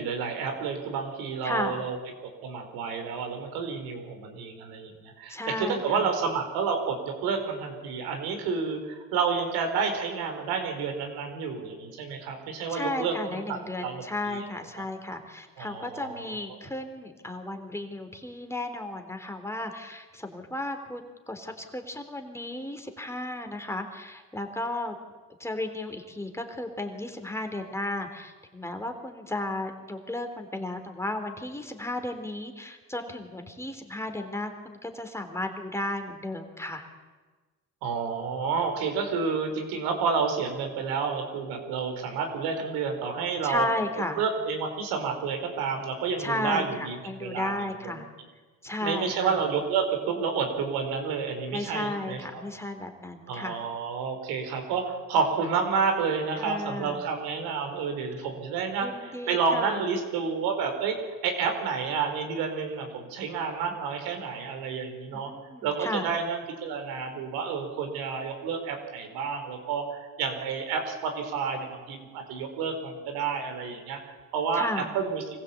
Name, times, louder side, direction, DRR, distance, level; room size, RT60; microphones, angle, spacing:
voice 1, 0.0-2.0 2.4-14.4 15.6-16.4 37.8-43.7 44.2-47.9 48.8-52.4 53.3-60.9 61.2-65.3 65.6-74.0 74.3-75.2, right 5 dB, 80° right, 5 dB, 4.8 m, -30 dB
voice 2, 1.4-1.8 5.3-6.1 12.7-25.0 25.4-36.8 43.4-44.2 46.2-48.1 48.6-49.4 51.5-53.6 56.4-57.1 58.8-59.9 65.1-66.1 74.5-74.9, left 1 dB, 5° left, 5 dB, 3.6 m, -34 dB
25.0 x 16.0 x 8.6 m, 1.4 s
supercardioid pair, 85°, 37 cm